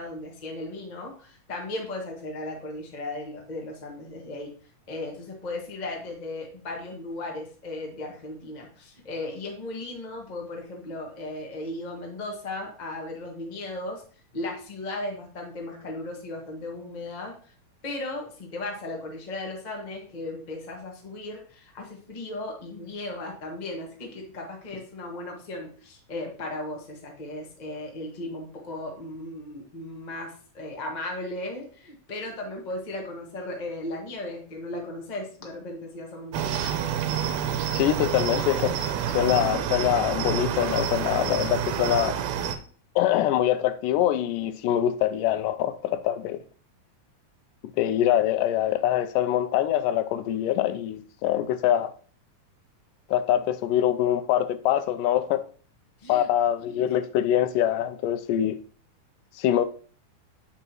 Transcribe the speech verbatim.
donde hacían el vino, también puedes acceder a la cordillera de los, de los Andes desde ahí. Eh, entonces puedes ir a, desde varios lugares eh, de Argentina. Eh, y es muy lindo porque, por ejemplo, eh, he ido a Mendoza a ver los viñedos. La ciudad es bastante más calurosa y bastante húmeda, pero si te vas a la cordillera de los Andes, que empezás a subir, hace frío y nieva también, así que, que capaz que es una buena opción eh, para vos esa, que es eh, el clima un poco mm, más eh, amable, pero también podés ir a conocer eh, la nieve, que no la conocés de repente si vas a montar. Sí, totalmente, suena, suena bonito, ¿no? Suena, la verdad que suena muy atractivo y sí me gustaría, ¿no? Tratar de... de ir a, a, a esas montañas, a la cordillera y aunque sea tratar de subir un, un par de pasos, ¿no? Para vivir la experiencia. Entonces sí, sí me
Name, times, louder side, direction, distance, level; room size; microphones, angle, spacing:
voice 1, 0.0-4.5 4.9-14.0 14.3-17.3 17.8-36.6 56.0-56.3, left 2 dB, 55° left, 0.4 m, -36 dB
Cricket, 36.3-42.6, right 9 dB, 80° right, 2.1 m, -28 dB
voice 2, 37.7-38.7 39.1-42.1 43.0-46.4 47.8-51.9 53.1-55.4 56.1-58.6 59.4-59.7, left 11 dB, 90° left, 2.2 m, -24 dB
9.2 x 4.8 x 3.0 m
omnidirectional pair, 3.7 m